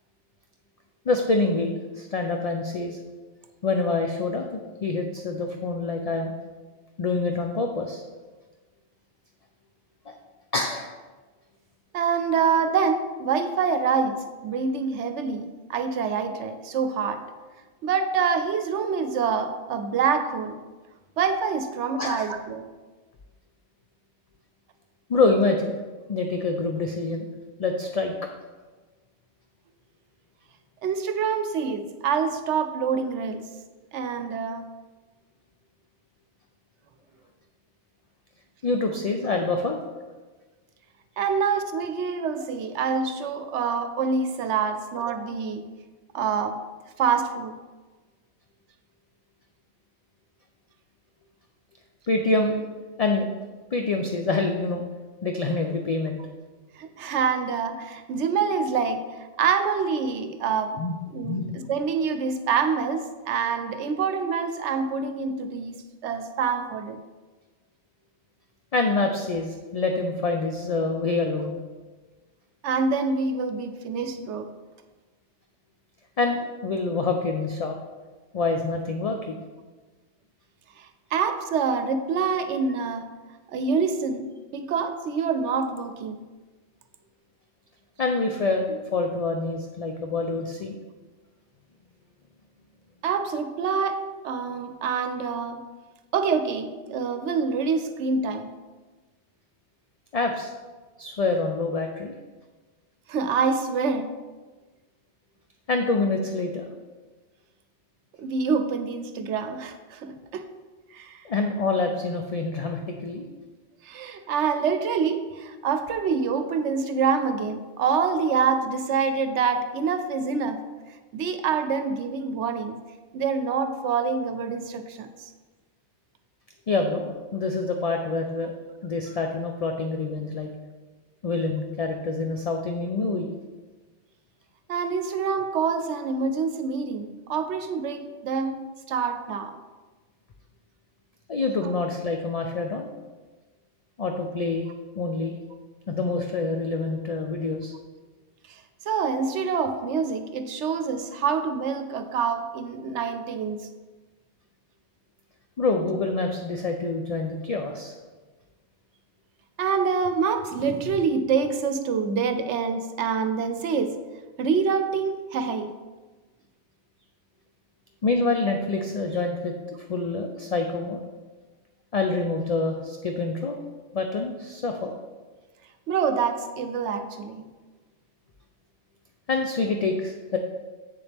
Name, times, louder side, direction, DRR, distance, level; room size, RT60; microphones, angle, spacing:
voice 1, 1.1-3.0 3.6-6.3 7.0-8.0 10.1-10.2 10.5-10.9 22.0-22.3 25.1-25.8 26.1-27.3 27.6-28.1 38.6-39.8 52.1-52.6 53.0-53.3 53.7-54.8 55.2-56.2 60.8-60.9 61.2-61.5 68.7-71.6 76.2-77.8 78.3-79.4 88.0-90.8 100.1-100.5 101.0-102.1 105.7-106.7 111.2-113.3 126.7-128.5 128.8-130.5 131.2-133.3 141.3-142.9 144.0-144.7 145.0-145.4 145.9-147.7 155.6-157.9 168.0-169.5 169.9-171.0 171.9-173.6 173.9-174.9 179.3-180.4, left 3 dB, 45° left, 3 dB, 0.5 m, -26 dB
voice 2, 11.9-17.2 17.8-20.6 21.2-22.7 30.8-33.5 33.9-34.7 41.2-45.7 46.1-46.6 47.0-47.6 56.8-59.0 59.4-60.8 61.1-67.0 72.6-74.5 80.8-83.1 83.5-84.3 84.5-86.2 93.0-95.6 96.1-98.5 103.1-104.1 108.2-110.4 110.9-111.2 113.8-120.6 121.1-122.8 123.1-125.3 134.7-139.6 141.6-141.7 148.9-153.7 159.6-164.0 164.4-165.7 175.9-177.4, right 5 dB, 85° right, 9 dB, 1.0 m, -26 dB
7.7 x 7.0 x 3.5 m, 1.3 s
omnidirectional pair, 1.2 m